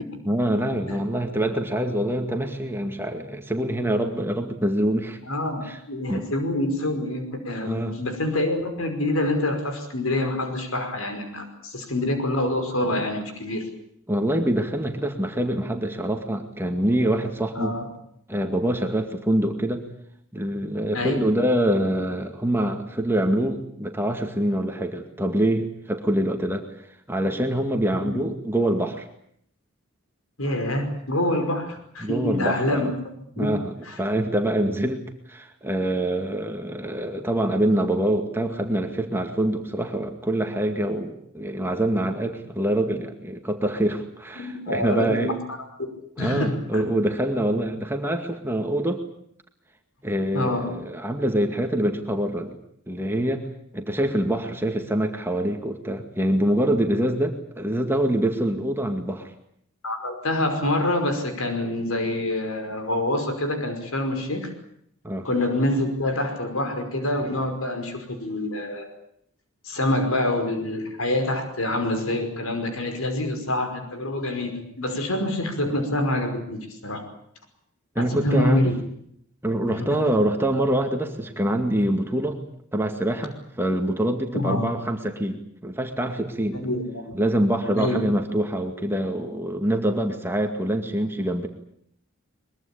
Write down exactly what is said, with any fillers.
اه لا والله، تبقى انت مش عايز والله، انت ماشي يعني مش عايز. سيبوني هنا يا رب، يا رب تنزلوني. اه، سيبوني سيبوني. آه، اه. بس انت ايه الاماكن الجديده اللي انت رحتها في اسكندريه ما حدش راحها يعني؟ بس اسكندريه كلها اوضه وصاله يعني، مش كبير. والله بيدخلنا كده في مخابئ محدش يعرفها. كان ليه واحد صاحبه، اه. آه، باباه شغال في فندق كده. الفندق ايوه. ده آه، هما فضلوا يعملوه بتاع عشر سنين ولا حاجة. طب ليه خد كل الوقت ده؟ علشان هما بيعملوه جوه البحر. ياه، جوه البحر! جوه ده البحر. احلام. آه. فانت بقى نزلت. آه طبعا قابلنا باباه وبتاع، وخدنا لففنا على الفندق بصراحة كل حاجة و... يعني وعزمنا على الأكل، الله يا راجل يعني كتر خيره. احنا بقى ايه، اه و- ودخلنا والله، دخلنا عارف شفنا أوضة اه. آه عاملة زي الحاجات اللي بنشوفها بره دي، اللي هي انت شايف البحر، شايف السمك حواليك وبتاع، يعني بمجرد الإزاز ده، الإزاز ده هو اللي بيفصل الأوضة عن البحر. عملتها في مرة، بس كان زي غواصة كده، كانت في شرم الشيخ. اه. كنا بننزل كده تحت البحر كده، ونقعد بقى نشوف ال- السمك بقى، والحياة تحت عاملة ازاي، والكلام ده كانت لذيذة الصراحة، كانت تجربة جميلة. بس شرم الشيخ ذات نفسها ما عجبتنيش الصراحة. انا حسيتها كنت عارف، مملة. رحتها رحتها مرة واحدة بس، كان عندي بطولة تبع السباحة. فالبطولات دي بتبقى أربعة اه. وخمسة كيلو، ما ينفعش تلعب في بسين، ايوه. لازم بحر بقى وحاجة ايوه. مفتوحة وكده، ونفضل بقى بالساعات، ولانش يمشي جنبنا.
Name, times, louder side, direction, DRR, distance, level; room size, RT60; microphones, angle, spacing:
voice 1, 0.3-5.2 5.6-5.8 6.1-6.3 7.6-8.0 14.1-17.8 18.3-19.9 20.3-26.8 27.1-29.1 32.0-32.9 33.4-45.3 46.2-49.0 50.0-52.6 52.9-53.5 53.7-59.3 65.0-65.3 78.0-78.6 79.4-82.4 82.7-86.6 87.1-91.5, right 1 dB, 10° right, 4 dB, 2.1 m, -25 dB
voice 2, 5.2-13.6 17.6-17.9 20.9-21.2 30.4-32.9 33.4-33.5 33.8-34.0 44.4-45.3 45.8-45.9 46.2-46.9 50.3-50.7 59.8-64.5 65.2-68.9 69.6-77.0 78.0-78.8 79.7-80.0 84.3-84.7 86.5-87.1 87.7-88.0, left 1 dB, 85° left, 6 dB, 5.4 m, -26 dB
23.0 x 22.5 x 8.7 m, 0.70 s
head